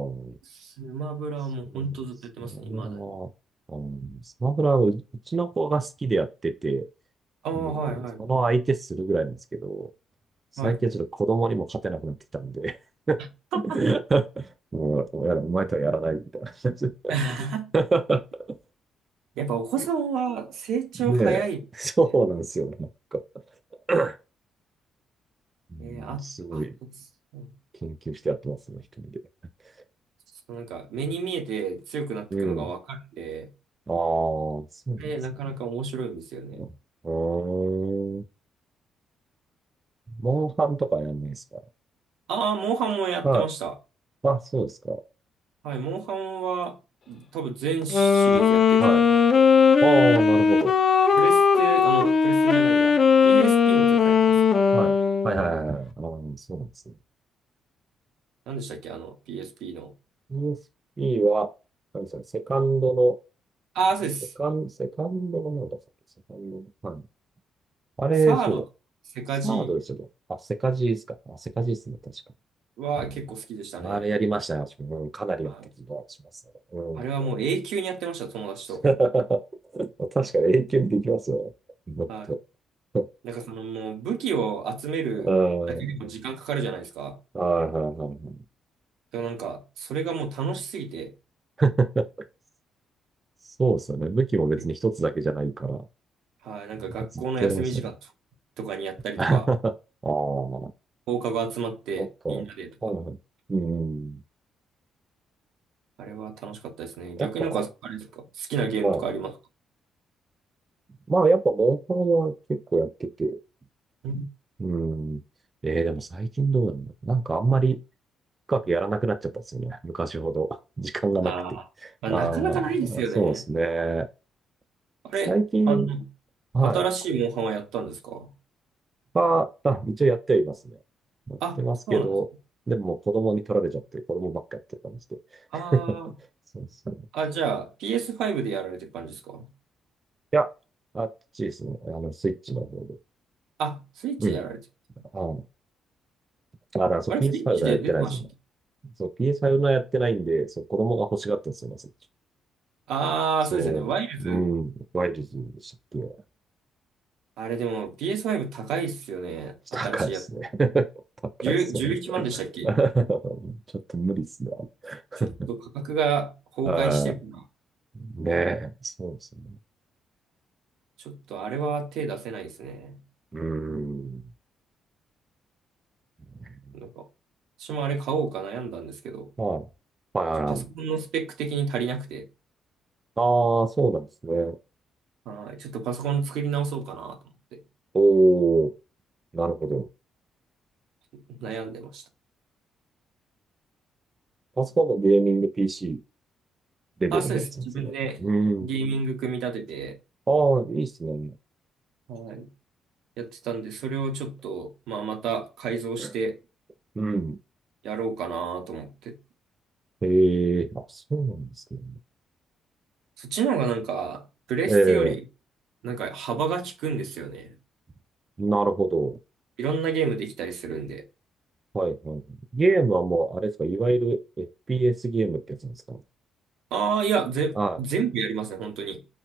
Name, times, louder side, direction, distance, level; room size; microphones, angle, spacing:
voice 1, 0.0-0.4 2.4-3.3 3.7-6.9 7.5-7.8 8.2-9.9 10.6-12.8 13.1-13.2 13.5-17.1 17.7-18.6 21.0-21.4 21.8-23.2 23.9-24.2 25.7-26.7 27.8-29.2 32.3-32.7 33.9-35.2 36.6-36.7 37.0-38.2 40.2-41.4 43.2-43.5 44.2-45.0 48.8-49.0 49.8-50.7 54.7-55.0 55.2-56.7 60.3-60.6 61.0-61.5 61.9-63.2 64.4-65.8 66.3-67.0 68.0-68.6 69.4-70.0 70.3-72.2 73.0-73.1 73.8-75.5 75.9-76.0 76.7-77.1 78.7-79.4 79.7-81.5 81.9-82.4 82.9-83.1 85.2-85.9 87.3-88.4 91.6-92.1 93.6-95.8 97.1-97.8 99.2-99.7 100.0-100.7 102.0-102.5 102.8-103.2 103.5-104.2 107.2-107.6 108.8-109.0 111.1-113.4 114.6-115.2 115.6-117.8 118.5-120.5 120.8-121.6 122.1-124.1 125.3-125.9 126.5-126.8 129.1-130.7 131.3-132.3 132.7-135.0 135.7-136.1 136.5-137.0 140.3-140.5 140.9-141.1 141.3-143.0 144.2-144.4 145.1-145.4 146.7-148.2 148.8-151.8 153.5-153.8 154.2-156.1 159.7-160.9 161.2-161.5 161.8-162.2 162.6-165.5 166.7-167.1 168.0-169.5 173.3-174.2 179.4-179.7 180.1-180.6 183.2-184.6 187.9-188.7 189.3-189.9 194.6-196.0 197.0-197.9 198.2-198.7 200.3-201.3 206.0-206.1 207.0-207.4 210.0-212.0 214.7-215.2 218.4-219.2 221.7-226.0 227.6-227.8, right 3 dB, 30° right, 0.3 m, -25 dB
voice 2, 0.5-3.2 7.4-8.3 10.6-10.8 13.5-14.0 17.1-17.7 19.4-21.6 25.8-27.0 27.3-27.5 30.5-33.5 35.0-36.7 42.3-43.7 45.6-46.8 47.1-49.2 51.2-53.0 53.2-54.4 58.5-59.9 63.7-64.3 68.3-68.6 69.1-69.7 72.8-74.0 75.5-75.7 77.0-78.8 82.1-82.3 83.2-85.3 85.7-87.2 89.1-91.1 96.4-98.0 98.6-99.5 101.1-102.7 106.0-109.3 114.0-114.2 121.2-121.6 122.0-123.4 125.0-125.4 125.6-126.1 126.6-128.3 131.4-132.1 135.5-136.1 137.1-139.5 143.6-144.6 147.1-148.2 152.9-154.5 157.4-160.2 161.4-162.8 165.2-167.4 171.0-173.0 176.7-177.1 177.6-179.3 180.5-182.3 185.3-187.2 187.5-187.6 191.1-192.0 197.1-198.3 198.6-200.0 202.1-202.5 203.2-206.4 207.8-209.2 213.2-215.2 215.8-217.5 219.6-221.0 226.7-229.0, right 6 dB, 85° right, 0.6 m, -30 dB
Wind instrument woodwind instrument, 47.8-55.5, left 6 dB, 45° left, 0.4 m, -18 dB
4.2 x 2.1 x 2.3 m
cardioid pair, 90°, 0 cm